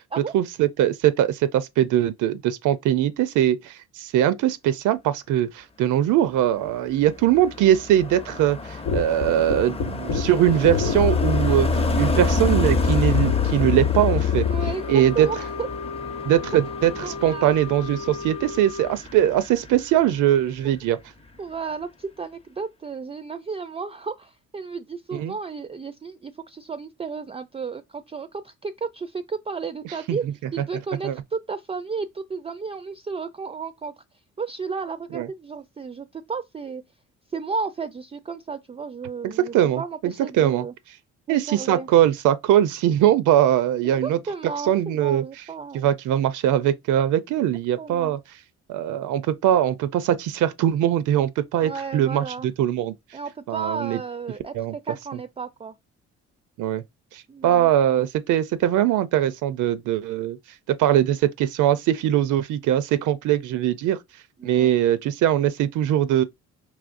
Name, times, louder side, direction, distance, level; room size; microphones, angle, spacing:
voice 1, 0.3-14.5 14.9-15.3 16.3-21.0 25.1-25.3 30.1-30.2 31.0-31.2 35.1-35.3 39.2-40.7 41.3-44.2 44.7-45.2 45.7-48.2 48.7-52.9 53.5-54.0 54.5-54.7 56.6-56.8 57.1-60.4 60.7-64.0 64.4-66.2, right 11 dB, 80° right, 0.5 m, -21 dB
Car passing by, 6.2-21.0 21.3-21.6, left 4 dB, 20° left, 0.6 m, -32 dB
sound 1, 8.8-14.8, left 5 dB, 85° left, 0.9 m, -23 dB
Wind instrument woodwind instrument, 14.5-19.0, left 4 dB, 60° left, 0.7 m, -35 dB
voice 2, 14.5-14.8 15.2-15.7 17.0-17.6 21.4-30.2 30.5-33.9 34.4-36.8 37.3-40.7 41.3-41.9 44.0-45.9 47.8-48.2 51.6-52.5 53.1-55.7 57.3-57.7 64.4-64.8, right 5 dB, 20° right, 0.4 m, -33 dB
4.9 x 3.1 x 2.5 m
cardioid pair, 90°, 30 cm